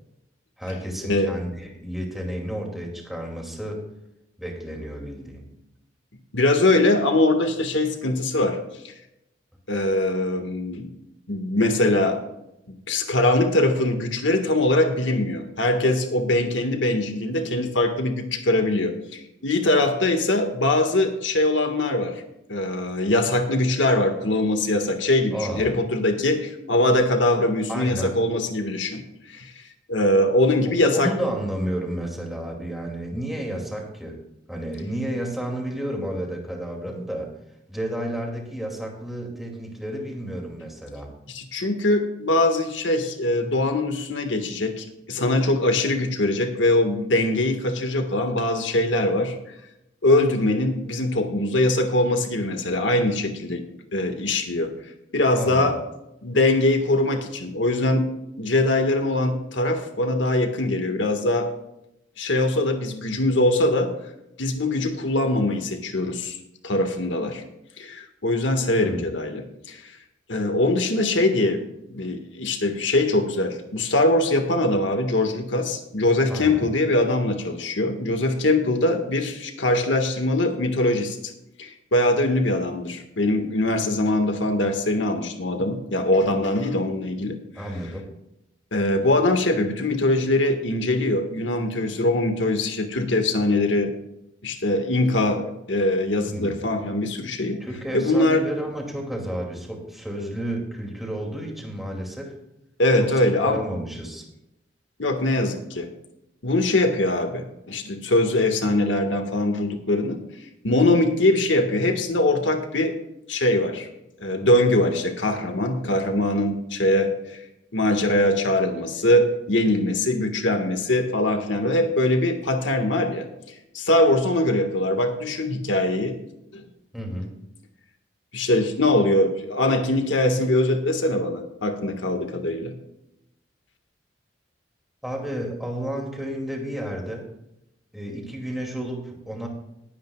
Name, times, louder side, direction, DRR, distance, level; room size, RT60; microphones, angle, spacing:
voice 1, 0.6-3.8 4.4-5.4 25.3-25.7 27.7-28.2 30.8-34.2 34.5-37.3 37.7-41.1 55.3-55.7 68.8-69.1 76.3-76.7 87.6-88.0 96.3-96.6 97.6-102.3 103.0-103.1 103.4-104.2 126.9-127.3 135.0-137.3 137.9-139.5, right 1 dB, ahead, 0 dB, 2.5 m, -31 dB
voice 2, 6.3-8.6 9.7-10.9 11.3-12.2 12.9-22.2 22.5-29.0 29.3-29.5 29.9-31.1 41.3-49.4 50.0-53.6 53.9-54.7 55.1-55.8 56.2-58.1 58.4-61.5 62.2-63.9 64.4-66.4 66.6-67.4 67.8-69.8 70.3-71.6 71.9-81.3 81.6-87.4 88.7-93.9 94.4-97.6 97.9-98.5 102.8-103.6 105.0-105.9 106.4-110.2 110.6-112.9 113.3-113.9 114.2-117.4 117.7-123.3 123.7-126.2 126.5-126.7 128.3-132.7, left 1 dB, 75° left, 5 dB, 1.7 m, -22 dB
20.0 x 9.5 x 2.4 m, 0.86 s
head